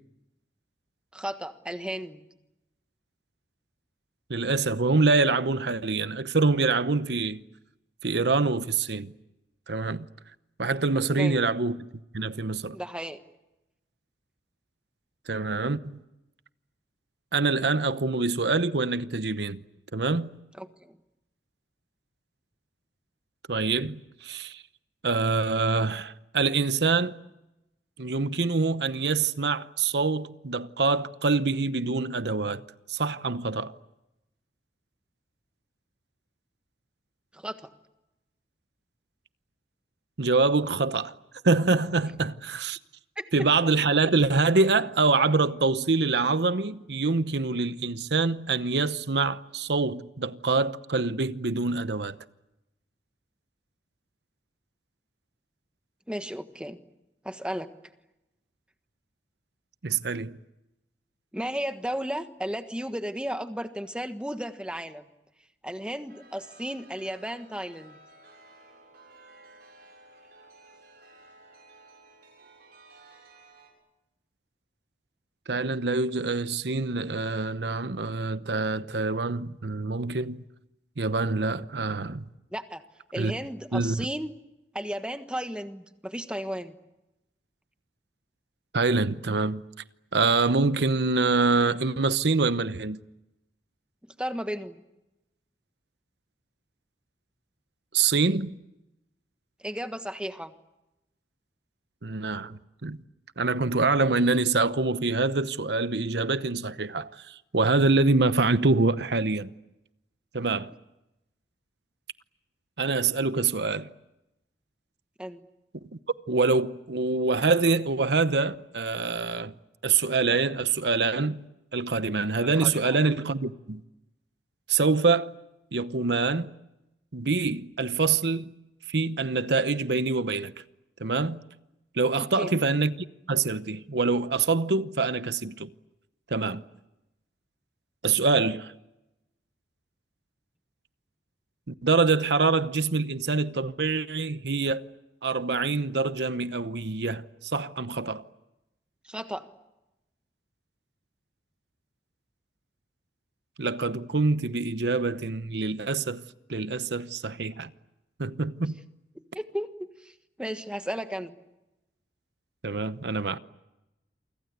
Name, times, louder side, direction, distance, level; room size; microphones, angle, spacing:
voice 1, 1.1-2.2 11.2-11.4 12.7-13.2 20.6-21.0 37.3-37.7 43.2-43.3 56.1-56.8 57.2-57.7 61.3-65.1 65.6-68.0 82.5-82.8 83.1-84.3 84.7-86.8 94.2-94.8 99.6-100.5 115.2-115.4 122.4-123.1 132.2-132.5 149.0-149.5 159.3-159.7 160.0-161.3, equal, 5° right, 1.4 m, -34 dB
voice 2, 4.3-7.4 8.0-9.1 9.7-10.1 10.6-11.8 12.1-12.8 15.3-16.0 17.3-19.6 19.9-20.3 23.5-24.6 25.0-27.2 28.0-32.6 32.9-33.7 40.2-41.1 41.4-42.8 43.3-52.2 59.8-60.4 75.5-80.4 81.0-82.3 83.2-83.3 83.7-84.1 88.7-89.6 90.1-93.0 97.9-98.6 102.0-103.0 103.4-109.5 110.3-110.7 112.8-113.9 116.3-119.5 119.8-121.4 121.7-123.8 124.7-125.3 125.7-126.5 127.1-128.6 128.9-130.5 131.0-131.4 132.0-132.9 133.3-135.7 136.3-136.6 138.0-138.7 141.7-144.8 145.2-148.2 153.6-156.2 156.5-157.7 158.2-158.8 162.6-163.4, right 3 dB, 75° right, 0.9 m, -25 dB
Chime, 66.1-73.7, right 2 dB, 60° right, 7.3 m, -54 dB
28.5 x 25.0 x 8.1 m
head